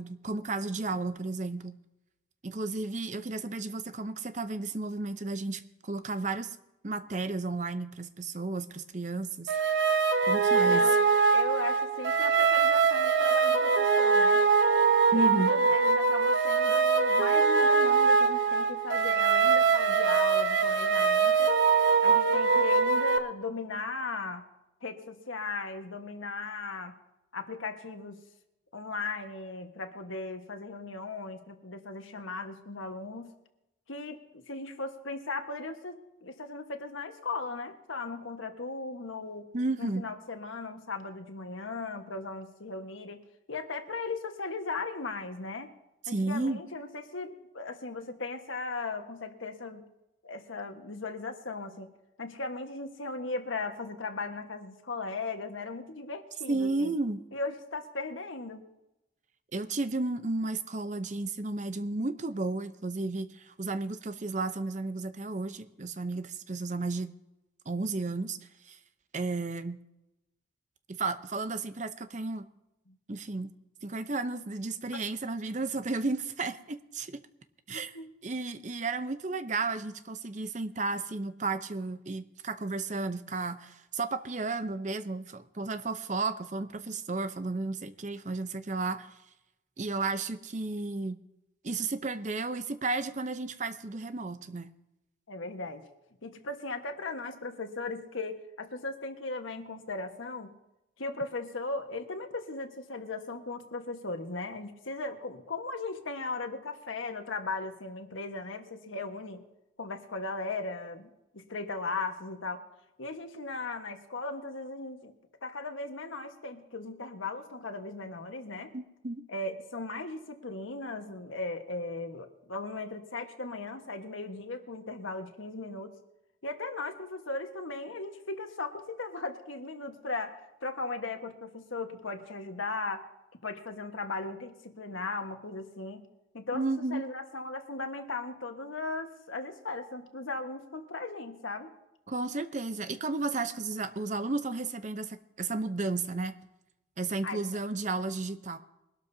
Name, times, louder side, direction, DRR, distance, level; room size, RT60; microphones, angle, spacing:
voice 1, 0.0-1.8 2.4-6.5 6.8-9.5 10.3-11.0 15.1-15.5 39.5-40.0 46.1-46.6 56.5-57.2 59.5-67.1 67.7-68.4 68.7-68.8 69.1-69.8 70.9-72.4 73.1-73.5 73.8-77.2 77.7-77.9 78.2-89.1 89.8-91.2 91.6-94.7 118.7-119.2 136.5-137.0 142.1-146.4 147.0-148.6, right 3 dB, 40° right, 10 dB, 0.7 m, -33 dB
sound 1, 9.5-23.2, right 5 dB, 65° right, 0.9 m, -23 dB
voice 2, 10.6-11.0 11.3-14.4 15.1-21.5 22.0-24.5 24.8-27.0 27.3-28.2 28.7-33.3 33.9-39.5 39.8-43.2 43.5-45.7 46.1-49.8 50.2-51.9 52.2-56.9 57.3-58.6 72.9-73.0 77.9-78.1 95.3-95.8 96.2-100.5 101.0-109.4 109.8-112.6 113.0-115.1 115.4-118.7 119.3-126.0 126.4-133.0 133.4-136.0 136.3-136.6 136.9-141.7 147.2-147.4, left 3 dB, 85° left, 6 dB, 1.4 m, -37 dB
22.5 x 12.5 x 2.8 m, 0.93 s
head